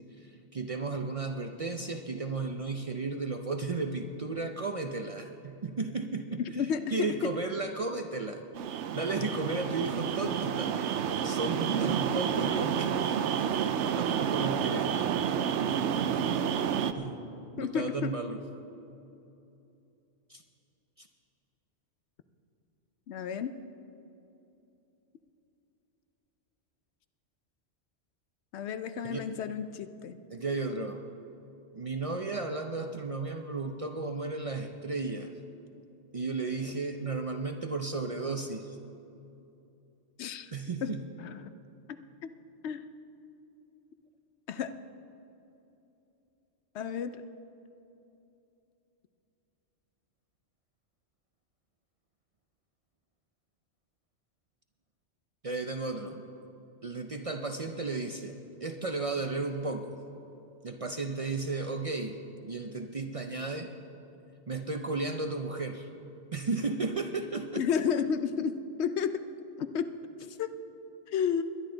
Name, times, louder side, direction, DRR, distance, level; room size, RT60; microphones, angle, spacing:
voice 1, 0.2-10.9 11.2-13.4 13.7-14.9 16.9-17.2 17.5-18.4 20.3-20.4 21.0-21.1 29.0-29.2 30.3-31.0 31.7-35.3 36.1-38.8 40.5-41.0 55.4-56.2 56.8-58.3 58.6-60.0 60.6-62.2 62.4-63.7 64.5-65.9 66.3-67.7, right 3 dB, 40° right, 5 dB, 0.5 m, -34 dB
voice 2, 6.4-7.3 17.6-18.1 23.1-23.6 28.5-30.2 40.2-40.5 40.8-41.5 41.9-42.3 42.6-42.8 44.5-44.8 46.7-47.2 67.6-69.3 69.6-70.0 70.4-70.6 71.1-71.4, left 7 dB, 75° left, 11 dB, 0.9 m, -32 dB
sound 1, 8.6-16.9, right 8 dB, 85° right, 0.9 m, -30 dB
21.0 x 10.5 x 3.9 m, 2.8 s
omnidirectional pair, 1.2 m